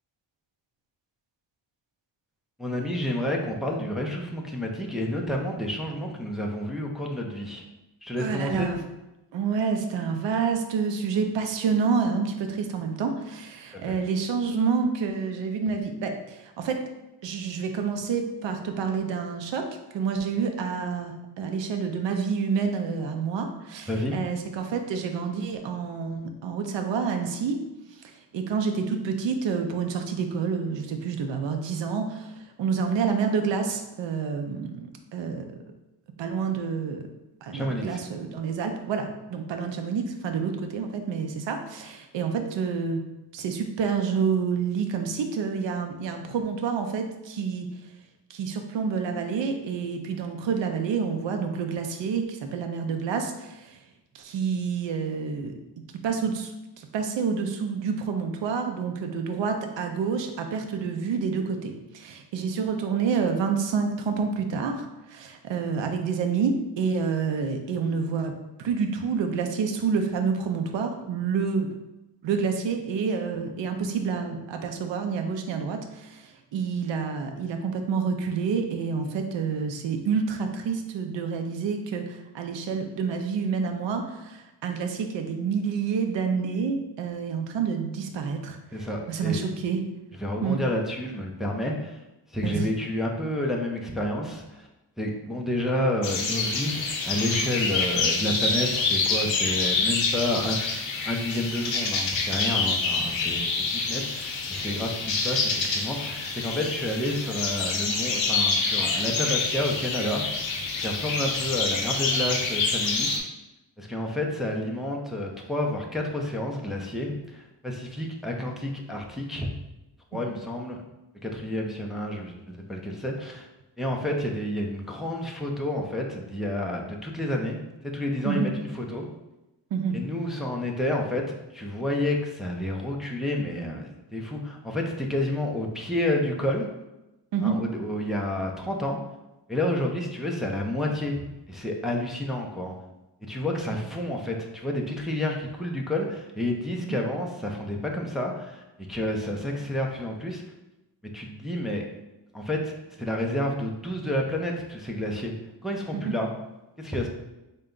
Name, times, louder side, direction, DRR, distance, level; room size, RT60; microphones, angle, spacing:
voice 1, 2.6-7.6 8.0-8.7 13.8-13.9 23.9-24.1 37.5-38.0 88.7-89.4 90.1-92.0 92.3-94.7 95.0-100.7 101.0-113.3 113.8-119.5 120.1-120.8 121.2-123.5 123.8-127.6 127.8-129.1 129.9-136.7 137.4-139.0 139.5-141.2 141.5-142.8 143.2-150.4 151.1-151.9 152.3-155.3 155.6-156.3 156.8-157.1, left 1 dB, ahead, -1 dB, 0.4 m, -30 dB
voice 2, 8.2-8.8 9.3-16.8 17.2-19.7 19.9-27.6 28.0-35.5 36.2-37.1 37.4-43.0 43.3-47.7 48.3-53.8 54.1-55.5 56.0-71.7 72.2-88.6 89.1-89.8 90.4-90.6 92.4-92.7 128.2-128.5 129.7-130.0 137.3-137.6 143.7-143.8 146.9-147.0 155.9-156.1, right 5 dB, 75° right, 4 dB, 0.5 m, -28 dB
sound 1, 96.0-113.2, left 4 dB, 85° left, 0.7 m, -27 dB
3.9 x 2.2 x 3.7 m, 0.97 s
wide cardioid pair, 130°, 44 cm